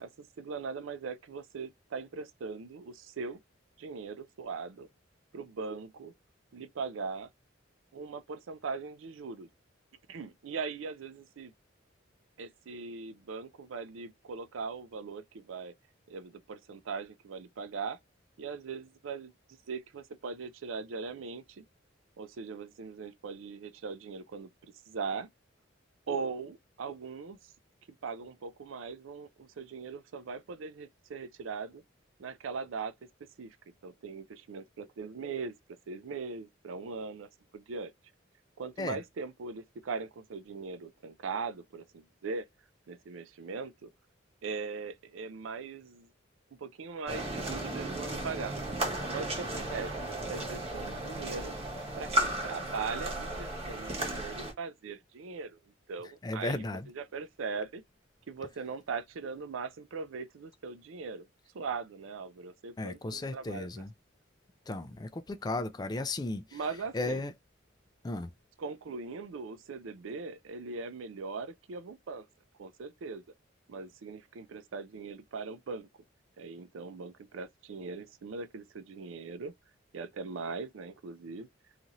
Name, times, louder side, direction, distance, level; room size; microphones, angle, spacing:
voice 1, 0.0-3.4 3.8-4.9 5.3-6.1 6.5-7.3 7.9-9.5 10.1-11.5 12.4-15.7 16.1-18.0 18.4-21.7 22.2-25.3 26.1-27.5 28.0-31.8 32.2-32.9 33.4-33.6 33.8-37.9 38.6-42.5 42.9-43.9 44.4-46.1 46.5-48.6 49.1-51.6 52.0-55.6 55.9-56.6 56.9-57.8 58.3-61.3 61.5-63.7 66.5-67.2 68.6-72.3 72.6-73.2 73.7-75.9 76.4-79.5 79.9-81.5, right 4 dB, 85° right, 0.4 m, -40 dB
walking into underpass and slowing down, 47.1-54.5, right 1 dB, 30° right, 1.1 m, -35 dB
voice 2, 56.2-56.9 62.8-63.9 64.7-66.6 66.9-67.3 68.0-68.3, left 2 dB, 20° left, 0.3 m, -35 dB
2.7 x 2.4 x 2.9 m
head